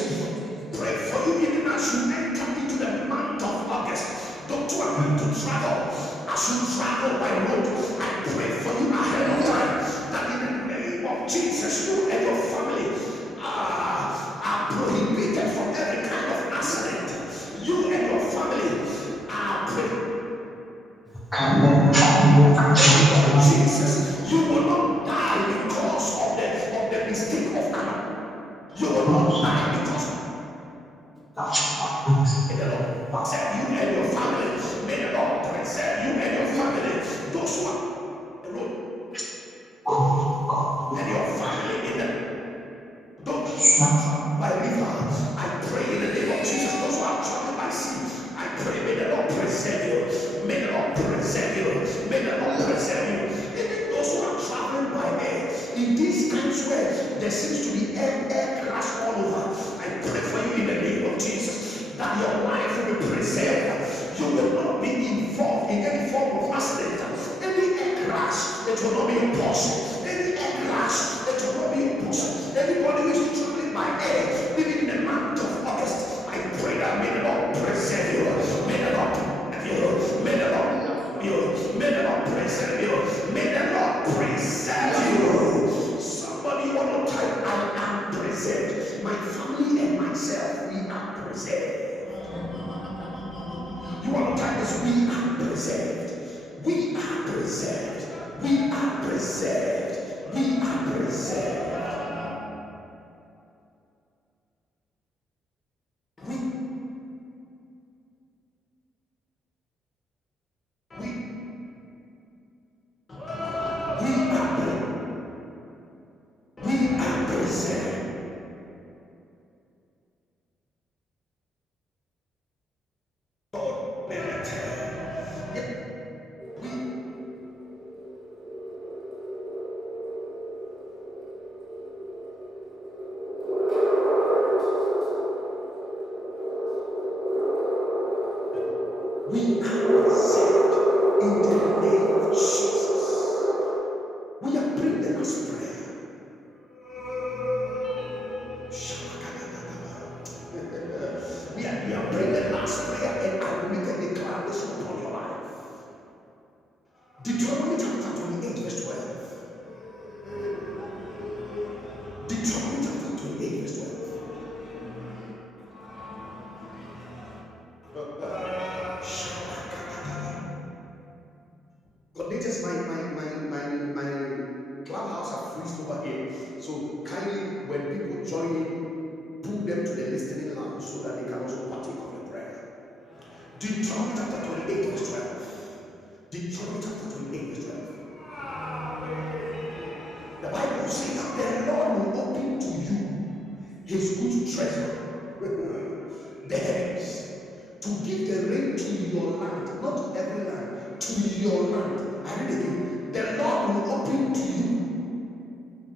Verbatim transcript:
Pray for you even as you enter into the month of August. Those who are going to travel, as you travel by road, I pray for you ahead of time that in the name of Jesus, you and your family are, are prohibited from every kind of accident. You and your family are prohibited. Jesus, you will not die because of the of the mistake of Adam. You will not die because may the Lord preserve you and your family. May the Lord preserve you and your family. Those who are the road and your family in the those by river. I pray in the name of Jesus. Those who are traveling by sea, I pray may the Lord preserve you. May the Lord preserve you. May the Lord preserve you. Even those who are traveling by air, in these times where there seems to be air, air crash all over, I pray for you in the name of Jesus that your life will be preserved. You will not be involved in any form of accident. Any air crash, it will not be your portion. Any air crash, it will not be your portion. Anybody who is traveling by air, living in the month of August, I pray that may the Lord preserve you. May the Lord preserve you. May the Lord love you. May the Lord preserve you. May the Lord preserve you. Somebody one more time, I am preserved. My family and myself, we are preserved. You want to type this? We are preserved. We are preserved. We are preserved. We are preserved. We, we, we are we are preserved. We are preserved in the name of Jesus. We are praying the last prayer. We are, we are praying the last prayer, and I will make a declaration upon your life. Deuteronomy chapter twenty-eight, verse twelve. Deuteronomy chapter twenty-eight, verse twelve. My, my, my, my, my clubhouse are freezed over here. So kindly, when people join in, put them to the listening lounge so that they can also partake of the prayer. Deuteronomy chapter twenty-eight, verse twelve. Deuteronomy chapter twenty-eight, verse twelve. The Bible says that the Lord will open to you his good treasure, the heavens, to give the rain to your land, not to every land, to your land. I read again. The Lord will open to you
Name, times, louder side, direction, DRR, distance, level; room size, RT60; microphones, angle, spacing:
voice 1, 0.0-0.7 9.2-9.6 16.5-16.8 23.4-24.3 25.2-25.7 34.1-34.4 36.4-36.7 52.4-53.1 63.3-63.6 66.4-66.7 67.0-67.3 70.5-70.8 72.0-72.3 78.1-78.7 80.7-81.3 84.7-85.4, right 1 dB, 60° right, -2 dB, 0.4 m, -30 dB
voice 2, 0.7-19.9 22.8-27.9 28.7-30.0 32.6-32.8 33.2-37.7 38.4-38.7 40.9-42.1 43.2-43.4 44.0-79.2 79.5-80.7 81.2-102.3 106.2-106.4 110.9-111.1 113.1-114.7 116.6-118.0 123.5-123.7 124.1-125.6 126.6-126.8 139.3-140.6 141.2-143.5 144.4-145.9 146.6-155.8 157.1-165.3 165.6-167.4 167.8-170.4 172.1-174.4 174.9-178.8 179.4-182.6 183.0-185.7 186.3-193.1 193.9-197.2 197.8-204.7, left 1 dB, 35° left, -6 dB, 0.7 m, -27 dB
voice 3, 21.3-23.4 29.1-29.5 31.4-32.4 33.1-33.3 39.1-39.2 39.8-41.1 41.4-41.6 43.5-44.0, equal, 10° left, -6 dB, 0.3 m, -19 dB
sound 1, 45.7-49.0, left 1 dB, 85° left, 1.0 m, -37 dB
sound 2, 126.4-143.8, right 1 dB, 30° right, 0.7 m, -26 dB
2.4 x 2.3 x 2.6 m, 2.7 s
cardioid pair, 90°, 0 cm